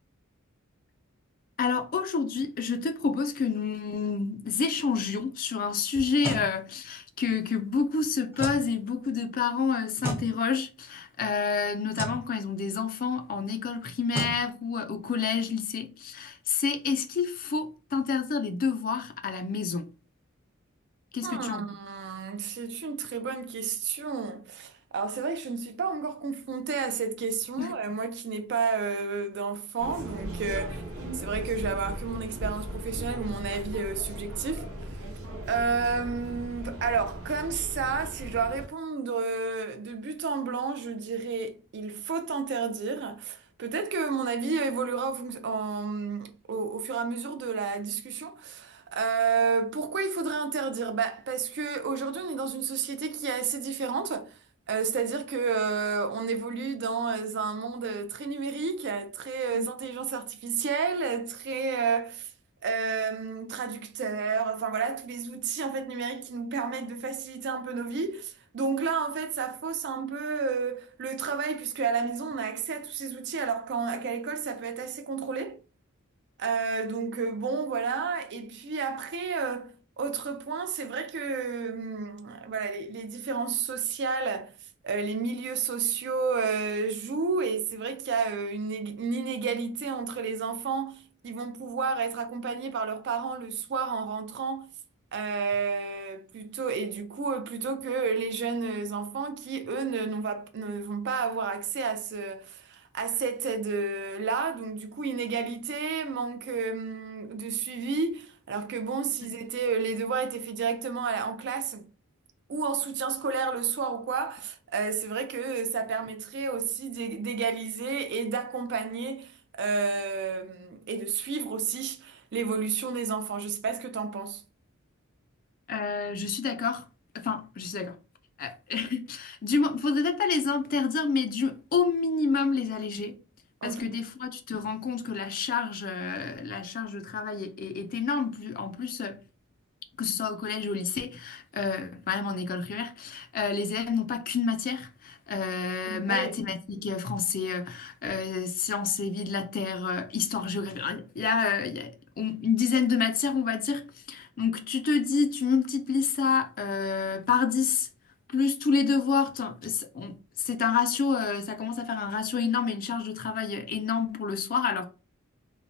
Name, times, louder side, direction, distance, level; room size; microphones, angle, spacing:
voice 1, 1.6-19.9 21.1-21.6 27.6-27.7 59.5-59.7 109.2-109.4 125.7-126.8 127.1-128.0 128.4-133.2 133.6-139.2 140.0-153.8 154.1-157.9 158.3-164.8, left 5 dB, 45° left, 0.4 m, -28 dB
sound 1, 5.9-6.5 8.3-8.7 10.0-10.3 11.9-12.2 14.1-14.4, equal, 10° right, 0.6 m, -31 dB
voice 2, 21.2-30.8 31.1-35.0 35.5-54.4 54.7-62.3 62.6-75.6 76.4-84.5 84.8-94.7 95.1-111.9 112.5-124.4 133.6-134.0 145.9-146.3, right 5 dB, 55° right, 0.4 m, -31 dB
sound 2, 29.8-38.7, equal, 80° right, 0.8 m, -38 dB
3.1 x 2.1 x 2.6 m
head